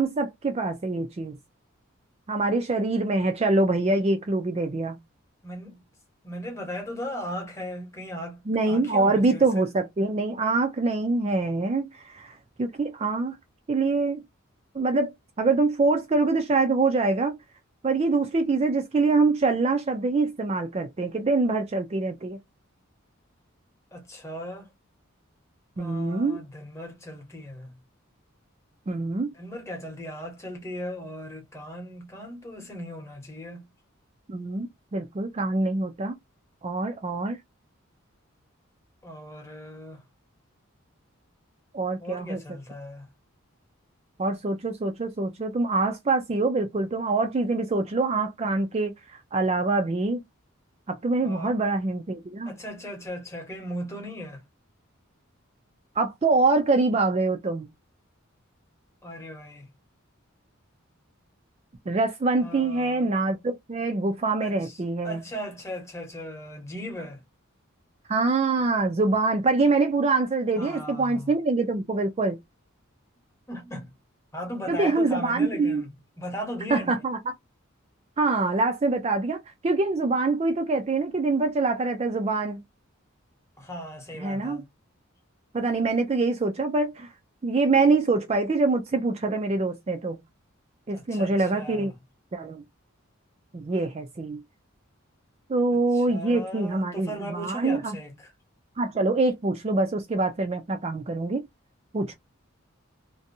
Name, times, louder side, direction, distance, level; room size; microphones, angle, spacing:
voice 1, 0.0-1.4 2.3-5.0 8.5-13.4 13.7-14.2 14.7-17.3 17.8-22.4 25.8-26.4 28.9-29.3 34.3-36.1 36.6-37.4 41.7-42.4 44.2-50.2 50.9-52.5 56.0-57.7 61.9-65.2 68.1-72.4 74.7-75.8 76.7-77.2 78.2-82.6 84.2-84.6 85.5-87.1 87.4-90.2 90.9-91.9 92.3-92.6 93.5-94.4 95.5-98.0 98.8-101.4 101.9-102.1, right 3 dB, 30° right, 0.4 m, -25 dB
voice 2, 5.4-5.8 6.2-8.4 8.7-9.7 23.9-24.7 25.8-27.8 29.3-33.7 39.0-40.0 42.0-43.1 51.2-51.5 52.5-54.4 59.0-59.7 62.4-63.1 64.4-64.8 65.0-67.2 70.5-71.4 73.5-73.9 74.3-77.0 83.6-84.7 90.9-92.0 95.9-98.3, equal, 15° left, 0.9 m, -37 dB
2.7 x 2.2 x 2.6 m
head